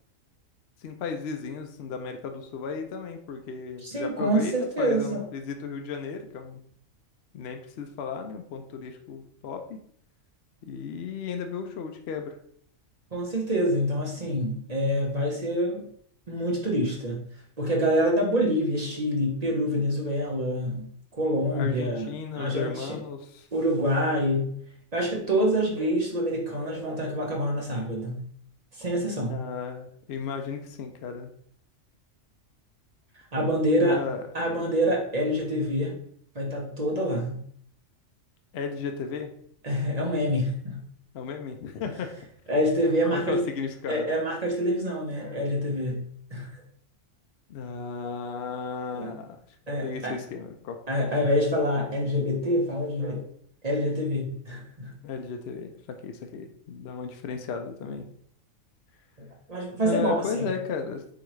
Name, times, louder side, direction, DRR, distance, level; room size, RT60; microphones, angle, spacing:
voice 1, 0.8-6.6 7.3-9.8 10.6-12.4 21.5-23.5 29.3-31.3 33.8-34.2 38.5-39.3 41.1-42.1 43.1-44.1 47.5-49.4 49.8-50.8 55.0-58.1 59.8-61.0, left 5 dB, 65° left, 5 dB, 0.8 m, -34 dB
voice 2, 3.8-5.2 13.1-15.9 16.3-17.2 17.6-20.9 21.2-23.0 23.5-24.5 24.9-28.2 28.7-29.4 33.3-34.0 34.3-36.0 36.3-37.4 39.6-40.8 42.5-43.4 43.9-46.0 46.3-46.6 48.9-49.1 49.7-50.2 50.9-53.2 53.6-54.9 59.5-60.5, equal, 35° right, -2 dB, 1.0 m, -26 dB
4.8 x 3.4 x 3.1 m, 0.62 s
omnidirectional pair, 1.3 m